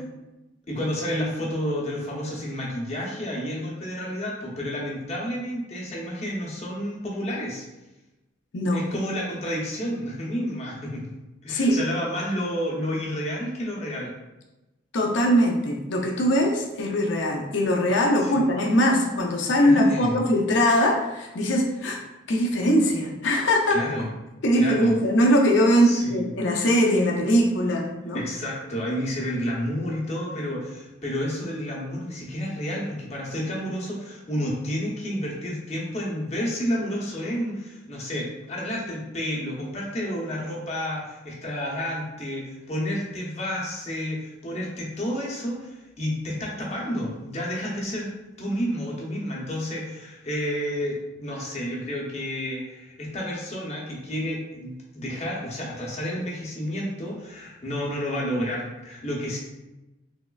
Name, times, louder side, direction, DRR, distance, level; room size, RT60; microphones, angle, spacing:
voice 1, 0.7-7.6 8.7-11.1 11.4-14.1 18.2-18.5 19.6-20.2 23.7-24.1 24.5-24.9 25.8-26.2 28.1-48.1 48.4-59.4, equal, 35° left, -4 dB, 0.7 m, -30 dB
voice 2, 14.9-22.0 22.3-23.8 24.4-28.2, equal, 65° left, 0 dB, 0.6 m, -21 dB
3.5 x 3.1 x 2.3 m, 1.0 s
head